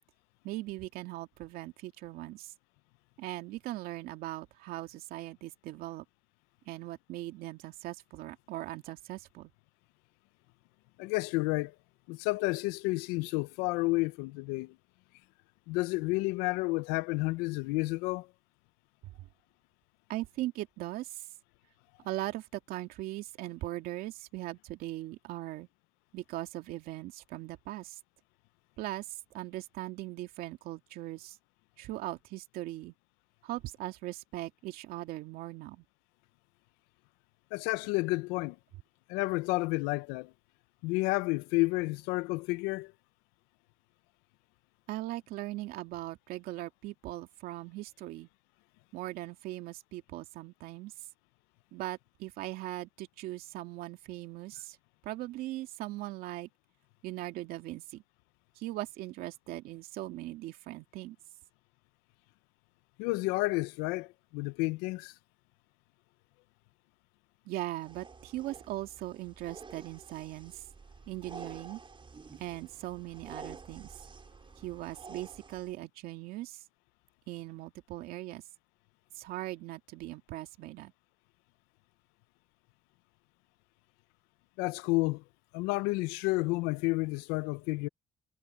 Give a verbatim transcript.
Maybe we can help prevent future ones. And we can learn about how societies develop and what made them successful or, or unsuccessful. I guess you're right, but sometimes history seems so far away from today. Does it really matter what happened hundreds of years ago? I think it does. A lot of the countries and borders we have today are because of events from the past. Plus, understanding different cultures throughout history helps us respect each other more now. That's actually a good point. I never thought of it like that. Do you have a favorite historical figure? I like learning about regular people from history more than famous people sometimes. But if I had to choose someone famous, probably someone like Leonardo da Vinci. He was interested in so many different things. He was the artist, right? With the paintings? Yeah, but he was also interested in science, engineering, and so many other things. He was basically a genius in multiple areas. It's hard not to be impressed by that. That's cool. I'm not really sure who my favorite historical figure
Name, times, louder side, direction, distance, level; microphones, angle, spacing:
voice 1, 0.4-2.5 3.2-6.0 6.7-9.5 19.2-19.3 20.1-21.3 22.0-25.7 26.1-28.0 28.8-31.4 31.8-32.9 33.4-35.8 44.9-48.3 48.9-50.9 51.7-54.8 55.0-56.5 57.0-58.0 58.6-61.2 67.4-70.7 71.1-71.8 72.3-73.9 74.6-76.6 77.3-78.4 79.1-80.9, right 16 dB, 80° right, 2.5 m, -40 dB
voice 2, 11.0-11.7 12.1-14.8 15.7-18.3 37.5-38.6 39.1-40.3 40.8-42.9 63.0-65.1 84.6-85.2 85.5-87.9, left 23 dB, 85° left, 0.7 m, -30 dB
sound 1, 67.8-75.7, right 4 dB, 35° right, 5.9 m, -50 dB
supercardioid pair, 60°, 15 cm